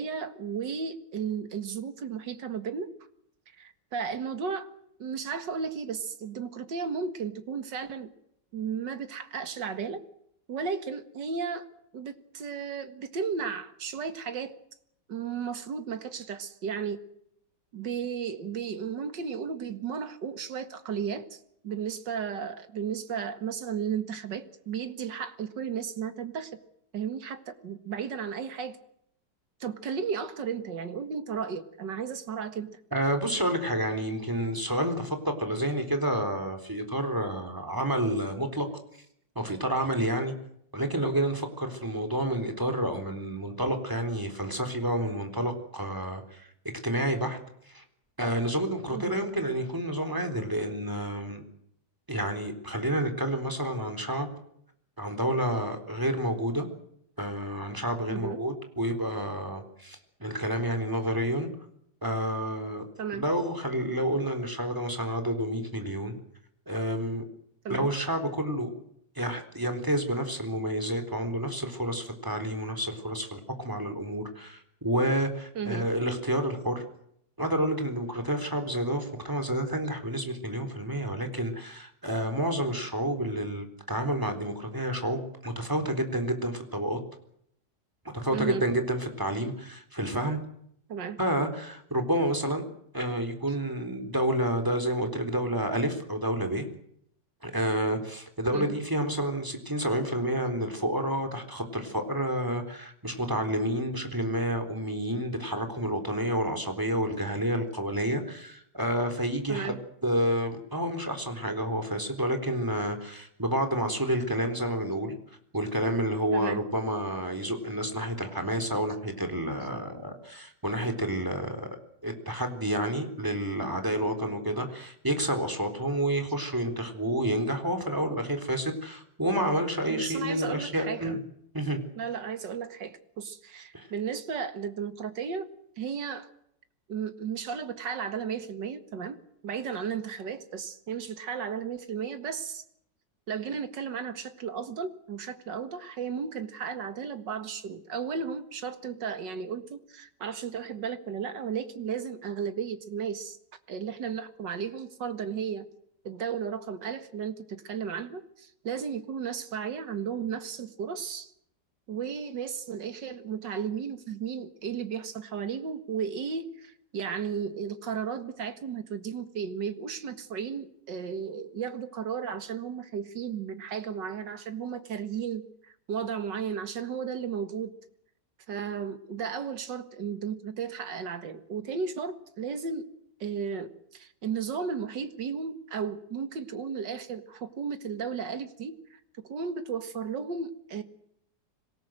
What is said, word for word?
والظروف المحيطة ما بيننا. فالموضوع مش عارفة أقول لك إيه، بس الديمقراطية ممكن تكون فعلا ما بتحققش العدالة، ولكن هي بت بتمنع شوية حاجات مفروض ما كانتش تحصل. يعني بي بي ممكن يقولوا بيضمنوا حقوق شوية أقليات بالنسبة بالنسبة مثلا للانتخابات، بيدي الحق لكل الناس إنها تنتخب، فاهمني؟ حتى بعيدا عن أي حاجة. طب كلمني أكتر أنت، يعني قول لي أنت رأيك، أنا عايزة أسمع رأيك أنت. أه بص أقول لك حاجة. يعني يمكن السؤال تفتق لذهني كده في إطار آه، عمل مطلق، أو في إطار عمل يعني. ولكن لو جينا نفكر في الموضوع من إطار أو من منطلق يعني فلسفي بقى، ومن منطلق آه، اجتماعي بحت، آه، نظام الديمقراطية لا يمكن أن يكون نظام عادل. لأن آه، يعني خلينا نتكلم مثلا عن شعب، عن دولة غير موجودة، آه، عن شعب غير مهم. موجود، ويبقى الكلام يعني نظريا. آه تمام. لو خل... لو قلنا إن الشعب ده مثلا عدده مية مليون، آم، لو تمام. الشعب كله يح- يمتاز بنفس المميزات، وعنده نفس الفرص في التعليم ونفس الفرص في الحكم على الأمور مهم. والاختيار الحر، أقدر أقول لك إن الديمقراطية في شعب زي ده وفي مجتمع زي ده تنجح بنسبة مليون في المية. ولكن آه معظم الشعوب اللي بتتعامل مع الديمقراطية هي شعوب متفاوتة جدا جدا في الطبقات، متفاوتة جدا مهم. جدا في التعليم، في الفهم. تمام. فربما مثلا آه، يكون دولة، ده زي ما قلت لك دولة ألف أو دولة ب، آه، الدولة دي مم. فيها مثلا ستين سبعين في المية من الفقراء تحت خط الفقر، آه، مش متعلمين بشكل ما، أميين، بتحركهم الوطنية والعصبية والجهلية القبلية. آه، فيجي حد تمام. آه، هو مش أحسن حاجة، هو فاسد، ولكن آه، ببعض معسول الكلام زي ما بنقول، والكلام اللي هو تمام. ربما يزق الناس ناحية الحماسة وناحية ال آه، وناحية ال آه، التحدي يعني للأعداء الوطن وكده، يكسب أصواتهم ويخشوا ينتخبوه وينجح، وهو في الأول والأخير فاسد وما عملش أي بس شيء أنا من عايزة أقول لك الأشياء. حاجة. لا لا، عايزة أقول لك حاجة. بص، بالنسبة للديمقراطية، هي م- مش هقول لك بتحقق العدالة مية في المية، تمام، بعيدا عن الانتخابات، بس هي مش بتحقق العدالة مية في المية. بس لو جينا نتكلم عنها بشكل أفضل أو بشكل أوضح، هي ممكن تحقق العدالة ببعض الشروط. أولهم شرط أنت يعني قلته، معرفش أنت واخد بالك ولا لأ، ولكن لازم أغلبية الناس اللي إحنا بنحكم عليهم، فرضا هي الدولة رقم ألف اللي أنت بتتكلم عنها، لازم يكونوا ناس واعية عندهم نفس الفرص، وناس من الآخر متعلمين وفاهمين إيه اللي بيحصل حواليهم، وإيه يعني القرارات بتاعتهم هتوديهم فين. ما يبقوش مدفوعين آه، ياخدوا قرار عشان هم خايفين من حاجة معينة، عشان هم كارهين وضع معين، عشان هو ده اللي موجود. فده أول شرط إن الديمقراطية تحقق العدالة. وتاني شرط، لازم آه، النظام المحيط بيهم، أو ممكن تقول من الآخر حكومة الدولة ألف دي، تكون بتوفر لهم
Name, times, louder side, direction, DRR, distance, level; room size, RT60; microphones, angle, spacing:
voice 1, 0.0-2.9 3.6-4.7 5.0-8.1 8.5-10.0 10.5-11.7 11.9-14.5 15.1-17.0 17.7-26.6 26.9-28.8 29.6-32.8 48.9-49.2 58.1-58.4 63.0-63.2 67.6-67.9 75.6-75.9 88.3-88.6 90.9-91.2 98.5-98.8 109.5-109.8 116.3-116.6 129.9-131.2 132.0-135.5 135.8-136.3 136.9-142.6 143.3-153.4 153.7-155.7 156.0-161.3 161.9-177.7 178.5-182.9 183.2-189.0 189.3-190.8, right 6 dB, 70° right, 9 dB, 2.4 m, -34 dB
voice 2, 32.9-38.7 39.4-40.3 40.7-46.5 46.8-47.4 47.7-47.8 48.2-51.4 52.1-54.3 55.0-56.7 57.2-61.5 62.0-62.8 63.2-66.2 66.7-67.2 67.7-68.7 69.2-76.8 77.4-87.0 88.1-90.4 91.2-92.6 92.9-96.7 97.4-109.8 110.0-115.1 115.5-121.7 122.0-131.2 131.5-131.8 133.7-133.9, right 1 dB, 10° right, 6 dB, 3.9 m, -29 dB
26.0 x 19.0 x 7.9 m, 0.70 s
omnidirectional pair, 2.0 m